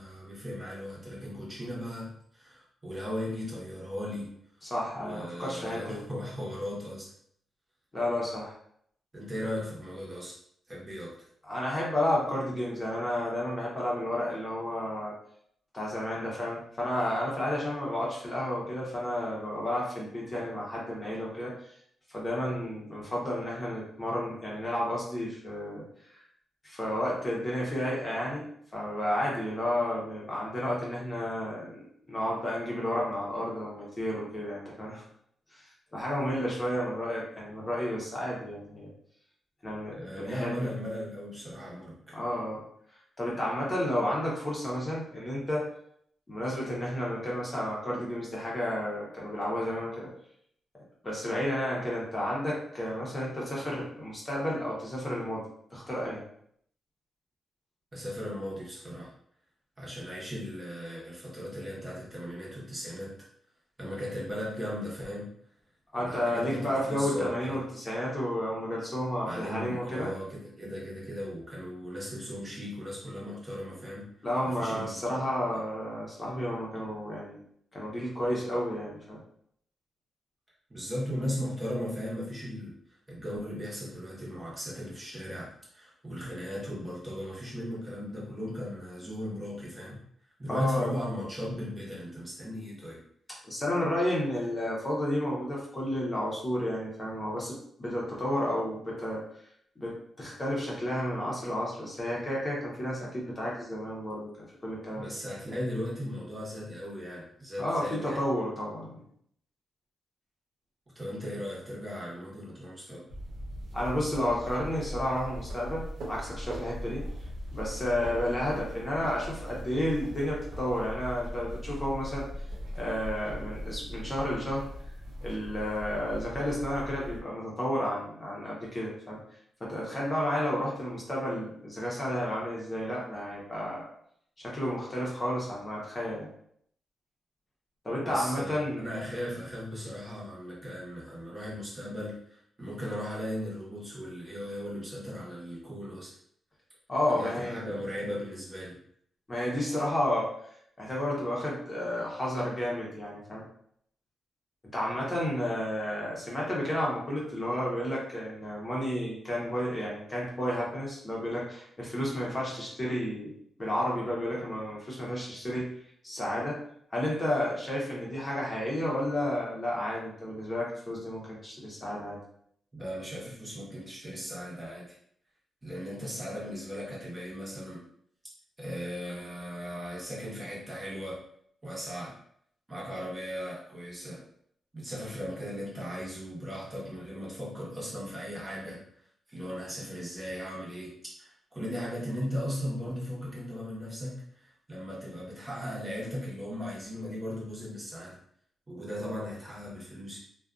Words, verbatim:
بيفرق معايا الوقت، لكن كوتشينة بقى والهوا يجي يطيرها لي صح، و... انا ما فكرتش في الحته دي. وحوارات اصلا. لا لا صح. انت ايه رايك في الموضوع ده اصلا؟ تحب ايه اكتر؟ انا احب العب كارد جيمز، يعني انا دايما بحب العب الورق اللي هو بتاع زمان ده فاهم. فانا انا في العاده عشان ما بقعدش في القهوه وكده، فانا ببقى بلعب في البيت يعني مع حد من العيله وكده. فدايما بنفضل ان احنا نتمرن، يعني نلعب قصدي في في وقت الدنيا فيه رايقه يعني. فبقى عادي اللي هو بيبقى عندنا وقت ان احنا نقعد بقى نجيب الورق من على الارض لما يطير وكده يعني، انت فاهم. تبقى حاجه ممله شويه من رايك، يعني من رايي، بس عادي يعني. احنا بن- آه لا، بنحب. ورق ورق جو بصراحه مارك. اه آه. طب انت عامه لو عندك فرصه مثلا ان انت، بمناسبة إن إحنا بنتكلم مثلا عن الكارد جيمز دي، حاجة كانوا بيلعبوها زمان وكده، بس بعيدا يعني عن كده، أنت عندك مثلا أنت تسافر المستقبل أو تسافر الماضي، تختار أنهي؟ اسافر الماضي بصراحه، عشان اعيش ال- الفترات اللي هي بتاعت الثمانينات والتسعينات، لما كانت البلد جامده، فاهم؟ آه، أنت بعد كده ليك بقى في جو هتتفسق التمانين وبتاع. والتسعينات وأم كلثوم وعبد الحليم بعدين وكده. اه كده كده كده كده، وكانوا ناس لبسهم شيك وناس كلها محترمه، فاهم؟ لا هم مفيش ال... الصراحة صاحبي، هم كانوا يعني كانوا جيل كويس قوي يعني فاهم. بالظبط، والناس محترمة، فاهم؟ مفيش ال- الجو اللي بيحصل دلوقتي، المعاكسات اللي في الشارع والخناقات والبلطجة، مفيش منه الكلام ده، كلهم كان ذوقهم راقي، فاهم؟ بيروحوا يتفرجوا اه على الماتشات بالبدل، انت مستني ايه طيب؟ بس انا من رايي ان الفوضى دي موجوده في كل العصور يعني فاهم. هو بس بتتطور او بت... بتختلف شكلها من عصر لعصر، بس هي كده كده كان في ناس اكيد بتعاكس زمان برضو، كان في كل الكلام ده. بس هتلاقي دلوقتي الموضوع زاد قوي، يعني زاد اه في زاد يعني. تطور طبعا. طب انت ايه رأيك، ترجع الماضي ولا تروح المستقبل؟ انا بص لو هتخيرني الصراحه اروح المستقبل، عكسك شويه في الحته دي. بس آه، الهدف ان انا اشوف قد ايه الدنيا بتتطور. يعني أنا- انت بتشوف اهو مثلا آه، من أس- من شهر لشهر ال- آه، الذكاء الاصطناعي كده بيبقى متطور عن عن قبل كده فاهم. فتخيل بقى معايا لو رحت للمستقبل، الذكاء الاصطناعي ده هيبقى عامل ازاي؟ لا ده هيبقى شكله مختلف خالص عن ما اتخيل يعني. طب انت بس عامة. انا اخاف اخاف بصراحة ان كان ان اروح المستقبل، ممكن اروح الاقي ان الروبوتس والاي اي هو اللي مسيطر على الكون اصلا. اه فدي ما هتبقى هي حاجة مرعبة بالنسبة لي. ما هي دي الصراحة محتاج برضه تبقى واخد آه، حذر جامد يعني فاهم. انت عامة آه، سمعت قبل كده عن مقولة اللي هو بيقول لك ان money can buy يعني can't buy happiness، اللي هو بيقول لك الفلوس ما ينفعش تشتري، بالعربي بقى بيقول لك الم- الفلوس ما ينفعش تشتري السعادة. هل انت شايف ان دي حاجة حقيقية ولا لا عادي؟ انت بالنسبة لك الفلوس دي ممكن تشتري السعادة عادي؟ لا، انا شايف الفلوس ممكن تشتري السعادة عادي. لان انت السعادة بالنسبة لك هتبقى ايه مثلا؟ آه ساكن في حتة حلوة واسعة، معاك عربية كويسة، بتسافر في الاماكن اللي انت عايزه براحتك من غير ما تفكر اصلا في اي حاجة، اللي هو انا هسافر ازاي، هعمل ايه. كل دي حاجات ان انت اصلا برضو فوقك انت بقى من نفسك، لما تبقى بتحقق لعيلتك اللي هم عايزينه، ما دي برضو جزء من السعادة. وده طبعا هيتحقق بالفلوس.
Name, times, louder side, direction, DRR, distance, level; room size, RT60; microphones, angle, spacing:
voice 1, 0.0-4.4 4.9-7.1 9.1-10.4 10.7-11.1 39.9-42.2 57.9-59.1 59.8-63.1 63.8-65.3 66.0-67.6 69.2-74.1 74.4-75.1 80.7-82.8 83.1-90.0 90.4-93.0 104.9-108.2 110.9-113.0 138.0-146.2 147.1-148.8 172.7-175.0 175.6-177.8 178.6-181.2 181.6-182.1 182.7-184.2 184.7-188.8 189.3-198.2 198.7-200.2, equal, 25° right, -5 dB, 1.0 m, -37 dB
voice 2, 4.6-6.1 7.9-8.5 11.5-15.1 15.7-21.7 22.1-25.8 26.6-35.0 35.5-38.9 39.6-40.5 42.1-42.6 43.2-45.6 46.3-50.1 51.0-55.4 55.7-56.2 65.9-70.1 74.2-77.4 77.7-79.2 90.5-90.9 93.5-99.2 99.8-104.3 104.6-105.1 107.6-109.0 113.7-117.1 117.5-122.3 122.7-124.7 125.2-129.2 129.6-133.9 134.4-136.3 137.8-138.9 146.9-147.7 149.3-150.3 150.8-153.4 154.7-165.7 166.0-166.6 166.9-172.2, left 1 dB, 30° left, -5 dB, 0.8 m, -31 dB
sound 1, 113.1-127.2, equal, 85° right, 0.6 m, -40 dB
2.5 x 2.4 x 2.4 m, 0.67 s
cardioid pair, 90°, 0 cm